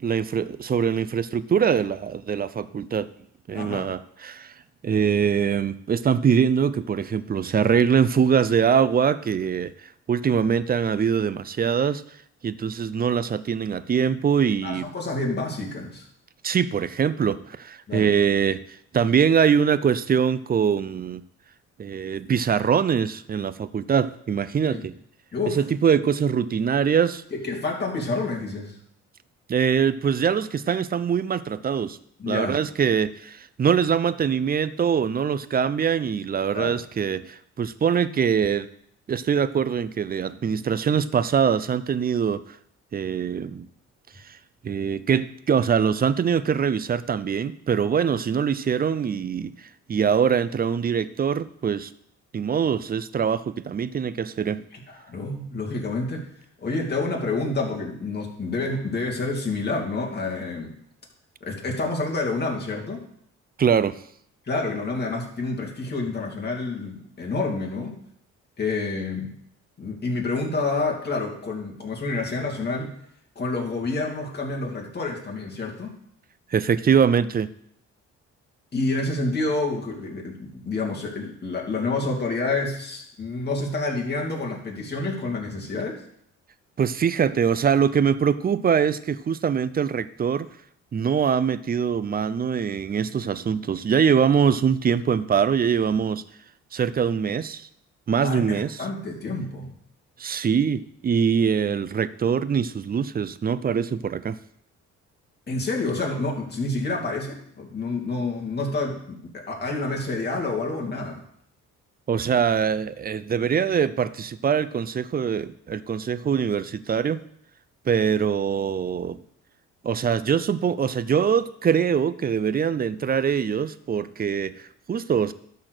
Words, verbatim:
la infra- sobre la infraestructura de la, de la facultad. En Ajá. la, eh, están pidiendo que, por ejemplo, se arreglen fugas de agua, que últimamente han habido demasiadas, y entonces no las atienden a tiempo. Ah, son Y cosas bien básicas. sí, por ejemplo, Claro. eh, también hay una cuestión con eh, pizarrones en la facultad, imagínate, ese Uf, tipo de cosas rutinarias. que, que faltan pizarrones, dices. Eh, pues ya los que están están muy maltratados. La verdad es Ya, que no les dan mantenimiento o no los cambian, y la verdad es claro. que pues pone que estoy de acuerdo en que de administraciones pasadas han tenido eh, eh, que, que, o sea, los han tenido que revisar también, pero bueno, si no lo hicieron y, y ahora entra un director, pues ni modos, es trabajo que también tiene que hacer. Claro, lógicamente. Oye, te hago una pregunta porque nos, debe, debe ser similar, ¿no? Eh, est- estamos hablando de la UNAM, ¿cierto? Claro. Claro, y la UNAM además tiene un prestigio internacional enorme, ¿no? Eh, y mi pregunta va, claro, con, como es una universidad nacional, con los gobiernos cambian los rectores también, ¿cierto? Efectivamente. Y en ese sentido, digamos, el- la- las nuevas autoridades no se están alineando con las peticiones, con las necesidades. Pues fíjate, o sea, lo que me preocupa es que justamente el rector no ha metido mano en estos asuntos. Ya llevamos un tiempo en paro, ya llevamos cerca de un mes, más Ah, de un es mes. bastante tiempo. Sí, y el rector ni sus luces, no aparece por acá. ¿En serio? O sea, no, no- ni siquiera aparece. No, no, no está. ¿Hay una mesa de diálogo o algo? Nada. O sea, eh, debería de participar el consejo, de- el consejo universitario, pero, o sea, yo supongo, o sea, yo creo que deberían de entrar ellos porque justo.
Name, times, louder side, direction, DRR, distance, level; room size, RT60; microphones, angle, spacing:
voice 1, 0.0-3.1 3.5-4.5 4.8-12.0 12.4-14.9 16.4-21.2 21.8-24.9 25.5-27.2 29.5-32.0 32.3-38.7 39.1-42.4 42.9-43.7 44.2-44.4 44.6-49.5 49.9-51.9 52.3-54.6 63.6-63.9 76.5-77.5 86.8-90.5 90.9-96.2 96.7-97.7 98.1-98.8 100.2-104.4 112.1-117.2 117.9-119.2 119.8-125.3, right 7 dB, 30° right, 16 dB, 0.5 m, -23 dB
voice 2, 3.5-3.9 14.6-16.1 17.9-18.1 24.7-24.9 25.3-25.6 27.3-28.8 32.2-32.6 36.5-36.8 54.7-56.3 56.6-60.7 61.4-63.0 64.4-68.0 68.6-69.3 69.8-72.9 73.4-75.9 78.7-86.0 98.2-99.7 105.5-111.2, left 3 dB, 35° left, -1 dB, 2.6 m, -28 dB
12.0 x 4.2 x 6.5 m, 0.68 s
cardioid pair, 90°, 30 cm